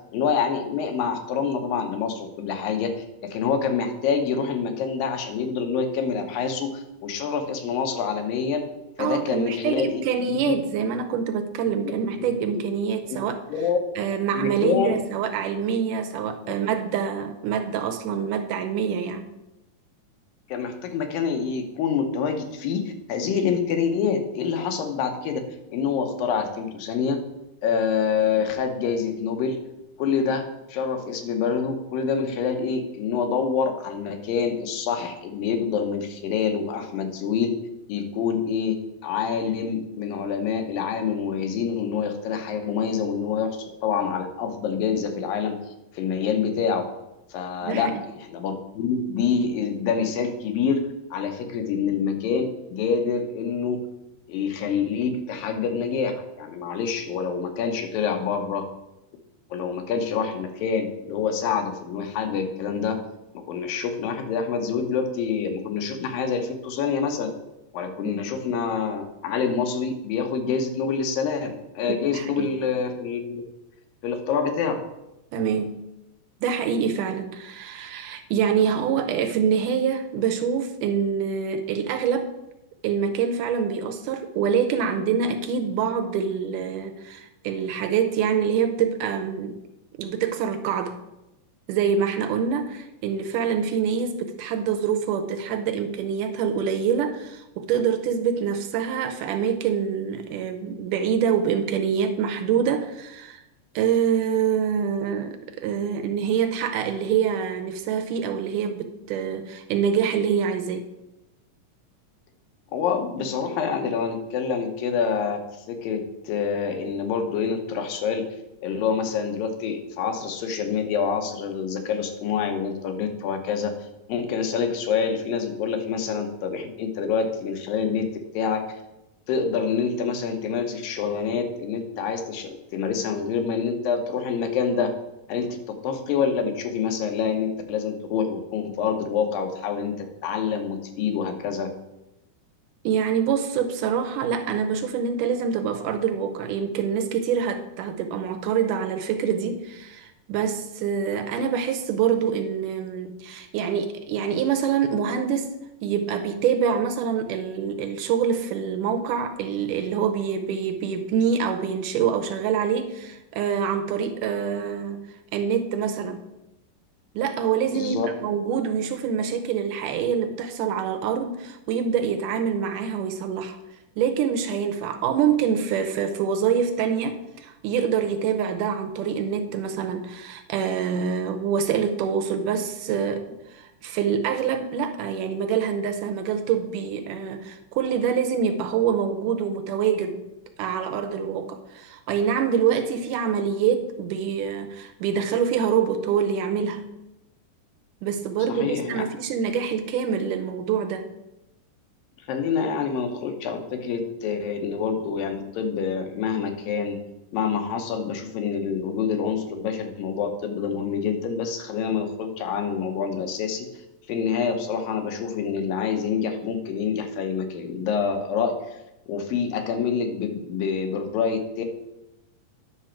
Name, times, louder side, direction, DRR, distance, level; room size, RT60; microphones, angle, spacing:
voice 1, 0.1-2.9 3.2-8.7 9.0-10.0 10.3-10.5 12.5-12.6 13.1-13.8 14.3-14.9 16.5-16.6 20.5-22.8 23.1-25.4 25.7-27.2 27.6-29.6 30.0-37.6 37.9-45.6 45.9-46.9 47.3-48.0 48.3-50.8 51.1-53.8 54.3-58.7 59.5-63.0 63.3-67.3 67.7-73.4 74.0-74.8 112.7-115.4 115.7-118.3 118.6-123.7 124.1-128.0 128.3-128.7 129.3-134.9 135.3-141.7 167.7-168.1 198.5-199.0 202.3-207.0 207.3-213.7 214.1-218.6 219.1-221.6, left 6 dB, 85° left, 5 dB, 2.7 m, -26 dB
voice 2, 9.0-13.4 14.0-19.3 47.6-48.0 68.0-68.1 72.1-72.5 75.3-75.8 76.4-82.3 82.8-89.6 90.0-91.0 91.7-103.4 103.8-110.9 142.9-155.5 155.8-165.0 165.3-166.2 167.2-173.6 174.0-183.2 183.5-190.2 190.6-196.9 198.0-201.1, right 7 dB, 80° right, 7 dB, 2.2 m, -25 dB
10.0 x 6.1 x 4.4 m, 0.93 s
omnidirectional pair, 3.9 m